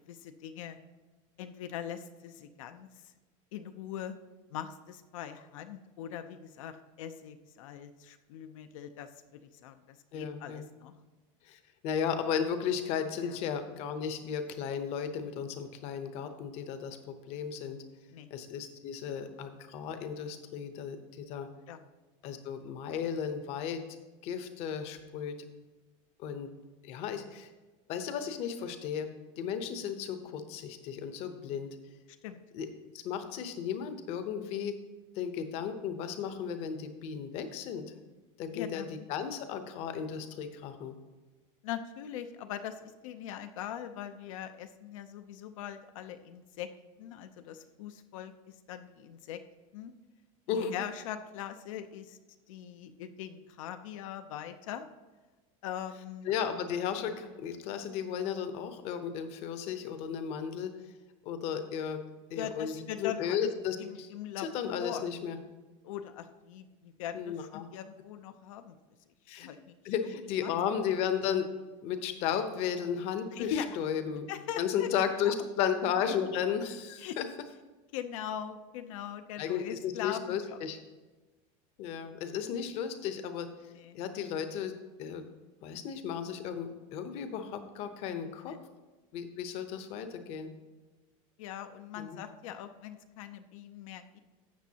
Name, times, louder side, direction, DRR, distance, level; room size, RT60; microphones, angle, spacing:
voice 1, 0.1-0.8 1.4-3.1 3.5-4.2 4.5-10.9 13.2-13.4 18.1-18.3 21.7-21.8 32.2-32.4 38.5-39.1 41.6-46.7 47.0-49.4 49.7-49.9 50.5-52.2 52.5-54.9 55.6-56.3 62.3-63.5 63.8-65.1 65.8-68.7 69.4-69.7 70.0-70.5 73.3-73.8 74.3-74.9 75.2-75.3 77.0-77.2 77.9-80.6 83.7-84.0 88.4-88.6 91.4-94.2, left 9 dB, 75° left, 9 dB, 0.6 m, -41 dB
voice 2, 10.1-10.7 11.5-17.8 18.3-21.5 22.2-23.8 24.2-25.4 26.2-26.5 26.8-27.5 27.9-29.1 29.4-31.8 32.5-32.7 33.0-34.8 35.2-37.9 38.4-38.8 39.1-40.9 50.5-50.7 56.2-60.7 61.2-62.0 62.3-64.1 64.4-65.4 67.1-67.7 69.3-69.5 69.8-71.5 71.8-74.3 74.6-77.2 79.4-80.8 81.8-83.5 83.9-84.7 85.0-85.2 85.6-88.6 89.1-90.5 92.0-92.2, left 8 dB, 40° left, 9 dB, 0.8 m, -34 dB
12.5 x 8.0 x 2.9 m, 1.2 s
supercardioid pair, 175°, 17 cm